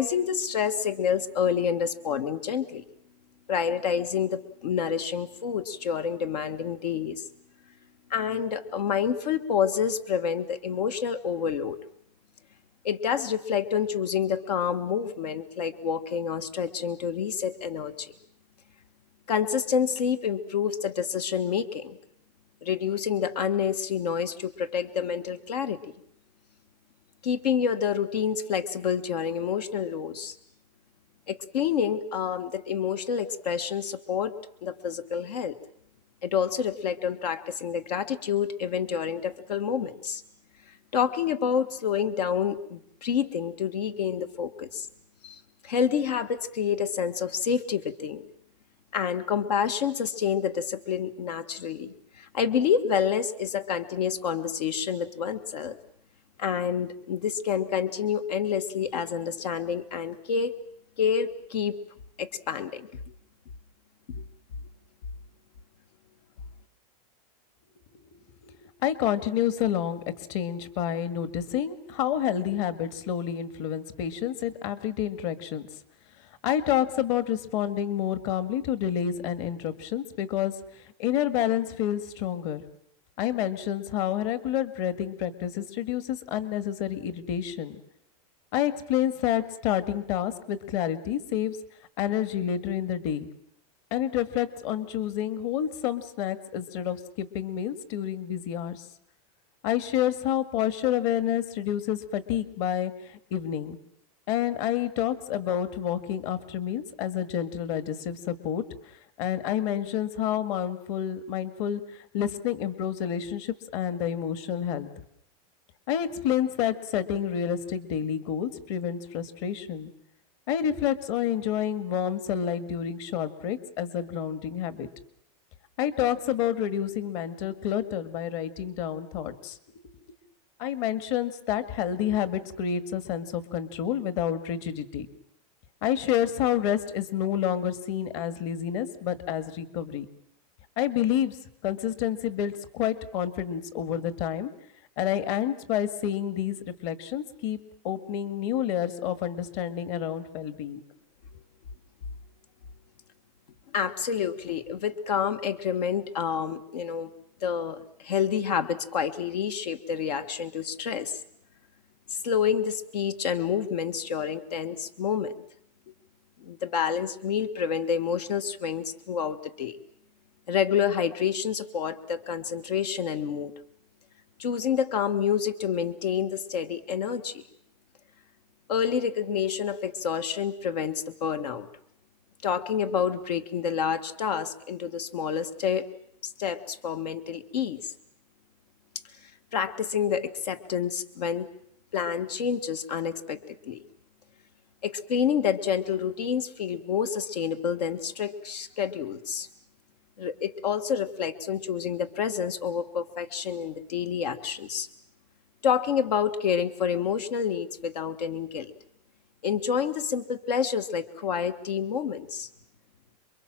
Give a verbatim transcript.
Recognizing the stress signals early and responding gently. Prioritizing the nourishing foods during demanding days. And uh, mindful pauses prevent the emotional overload. It does reflect on choosing the calm movement like walking or stretching to reset energy. Consistent sleep improves the decision making, reducing the unnecessary noise to protect the mental clarity, keeping your the routines flexible during emotional lows, explaining um, that emotional expressions support the physical health. It also reflects on practicing the gratitude even during difficult moments. Talking about slowing down breathing to regain the focus. Healthy habits create a sense of safety within, and compassion sustain the discipline naturally. I believe wellness is a continuous conversation with oneself, and this can continue endlessly as understanding and care, care keep expanding. I continues the long exchange by noticing how healthy habits slowly influence patients in everyday interactions. I talks about responding more calmly to delays and interruptions because inner balance feels stronger. I mentions how regular breathing practices reduces unnecessary irritation. I explains that starting task with clarity saves energy later in the day, and it reflects on choosing wholesome snacks instead of skipping meals during busy hours. I shares how posture awareness reduces fatigue by evening, and I talks about walking after meals as a gentle digestive support, and I mentions how mindful mindful listening improves relationships and the emotional health. I explains that setting realistic daily goals prevents frustration. I reflects on enjoying warm sunlight during short breaks as a grounding habit. I talks about reducing mental clutter by writing down thoughts. I mentions that healthy habits creates a sense of control without rigidity. I shares how rest is no longer seen as laziness but as recovery. I believes consistency builds quite confidence over the time, and I end by saying these reflections keep opening new layers of understanding around well-being. Absolutely. With calm agreement, um, you know, the healthy habits quietly reshape the reaction to stress, slowing the speech and movements during tense moment. The balanced meal prevent the emotional swings throughout the day. Regular hydration support the concentration and mood. Choosing the calm music to maintain the steady energy. Early recognition of exhaustion prevents the burnout. Talking about breaking the large task into the smaller ste- steps for mental ease. Practicing the acceptance when plan changes unexpectedly. Explaining that gentle routines feel more sustainable than strict schedules. Re- It also reflects on choosing the presence over perfection in the daily actions. Talking about caring for emotional needs without any guilt. Enjoying the simple pleasures like quiet tea moments.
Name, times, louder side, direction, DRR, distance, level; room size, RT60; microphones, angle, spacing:
voice 1, 0.0-2.8 3.5-7.3 8.1-11.8 12.8-18.1 19.3-22.0 22.6-25.9 27.2-30.3 31.3-34.3 34.6-35.6 36.2-40.2 40.7-44.9 45.2-48.2 48.9-55.8 56.4-60.6 61.0-61.8 62.2-62.9 153.7-157.1 157.4-161.2 162.1-165.3 166.4-169.8 170.5-173.5 174.4-177.4 178.7-181.7 182.4-185.9 186.2-187.9 189.5-191.5 191.9-193.8 194.8-199.5 200.2-204.9 205.6-208.7 209.4-212.5, left 8 dB, 85° left, 9 dB, 1.7 m, -28 dB
voice 2, 68.4-75.7 76.4-82.6 83.2-87.8 88.5-91.6 92.0-93.3 93.9-98.9 99.6-103.8 104.3-114.9 115.9-119.9 120.5-124.9 125.8-129.6 130.6-135.1 135.8-140.1 140.8-141.4 141.6-144.5 145.0-147.6 147.8-150.8, left 10 dB, 50° left, 11 dB, 2.0 m, -29 dB
28.0 x 23.0 x 7.6 m, 0.70 s
supercardioid pair, 155°, 20 cm